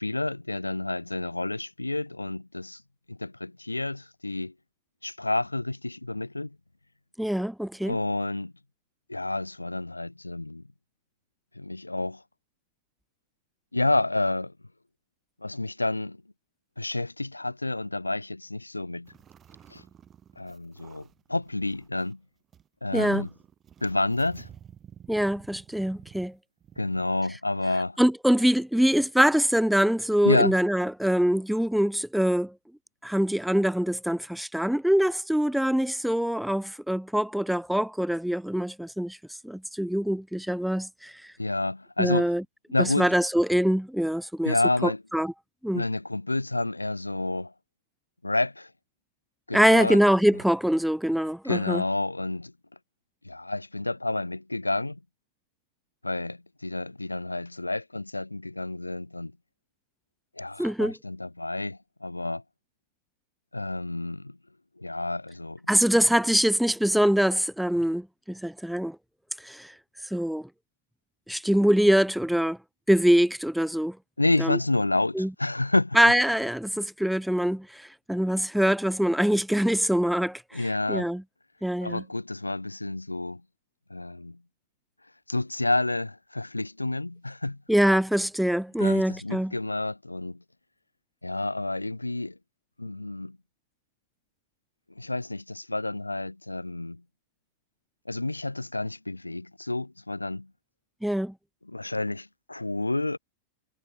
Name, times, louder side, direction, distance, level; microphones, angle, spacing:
voice 1, 0.0-2.8 3.1-4.5 5.0-6.6 7.8-8.5 9.1-10.6 11.6-12.2 13.7-14.5 15.4-16.2 16.8-19.1 19.7-19.8 20.4-22.2 22.8-23.3 23.8-24.5 26.8-28.0 30.2-30.6 41.4-42.3 42.7-43.1 44.4-45.0 45.7-47.5 48.2-48.7 49.5-50.0 51.4-52.5 53.2-55.0 56.0-59.3 60.4-62.4 63.5-64.4 64.8-65.6 74.2-76.1 80.5-81.1 81.8-83.4 83.9-84.4 85.3-87.6 88.8-90.4 91.2-92.4 92.8-93.4 95.0-97.0 98.1-100.5 101.6-103.2, left 2 dB, 85° left, 0.5 m, -29 dB
voice 2, 7.2-8.0 22.9-23.3 25.1-26.4 28.0-32.5 33.0-39.2 39.4-41.1 42.0-42.4 42.8-44.5 44.8-45.3 45.6-45.8 49.5-51.8 60.6-61.0 65.7-69.0 69.4-69.7 70.1-70.5 71.3-72.6 72.9-74.0 74.4-74.6 75.1-75.3 76.0-80.6 80.9-81.2 81.6-82.0 87.7-89.5 101.0-101.3, equal, ahead, 0.4 m, -24 dB
sound 1, 19.0-22.1 22.5-22.7 23.0-27.1, right 9 dB, 25° right, 1.6 m, -51 dB
figure-of-eight pair, 90°, 0 cm